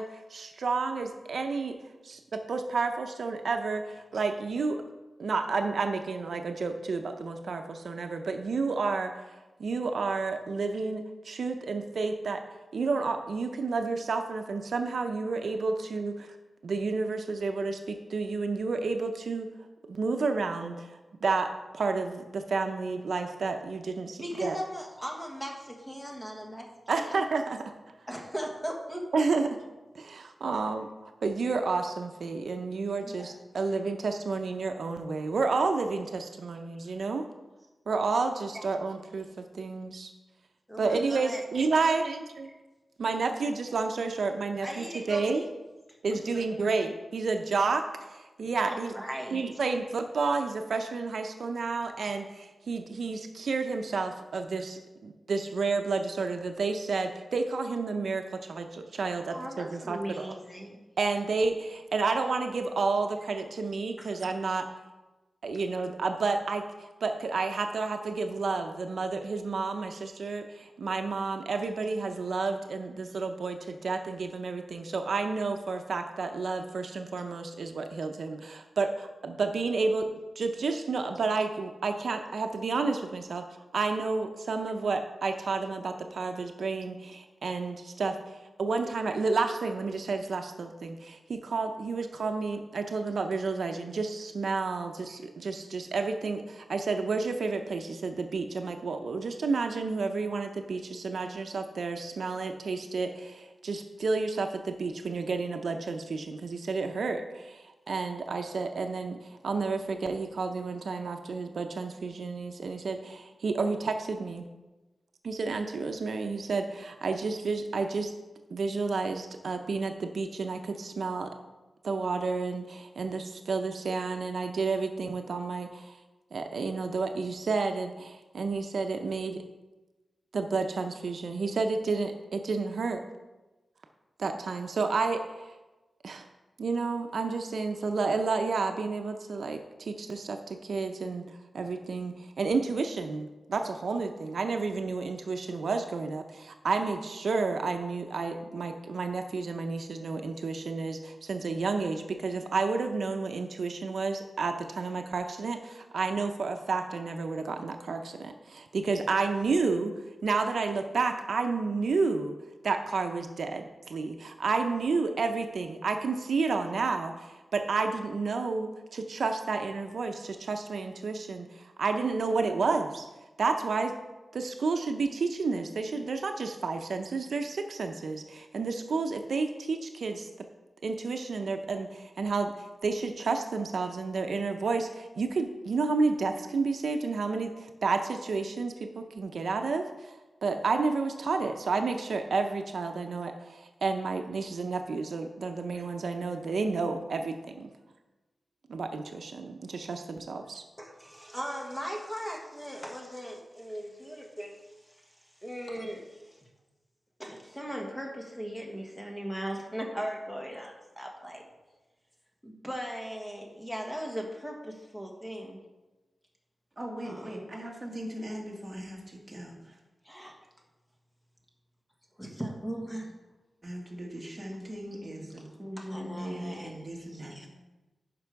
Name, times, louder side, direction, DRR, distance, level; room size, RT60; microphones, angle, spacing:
voice 1, 0.0-1.8 2.0-4.8 5.2-12.4 12.7-16.3 16.6-19.5 19.9-24.6 26.9-27.7 29.1-29.6 29.9-37.3 37.9-40.1 40.8-42.5 43.0-45.4 46.0-48.9 49.3-60.3 61.0-64.7 65.4-83.4 83.7-114.4 115.2-118.1 118.5-121.3 121.8-126.0 126.3-129.4 130.3-133.0 134.2-135.5 136.0-136.3 136.6-159.9 160.2-162.3 162.6-173.1 173.4-173.9 174.3-180.3 180.8-197.7 198.7-200.6, right 4 dB, 75° right, 5 dB, 0.6 m, -31 dB
voice 2, 24.2-26.7 26.9-27.2 28.1-29.1 33.0-33.3 38.5-38.6 40.7-41.4 44.6-45.5 46.1-46.4 48.6-49.4 59.3-60.8 64.0-64.1 95.1-95.2 200.8-205.1 205.4-206.4 207.2-211.4 212.4-215.6 217.0-217.3 220.0-220.4 222.2-223.1 225.4-225.5 225.8-226.8 227.1-227.5, equal, 5° left, 1 dB, 1.4 m, -38 dB
voice 3, 216.8-219.8 223.6-227.5, equal, 20° right, -1 dB, 1.8 m, -40 dB
11.0 x 5.3 x 4.6 m, 1.1 s
wide cardioid pair, 125°, 0 cm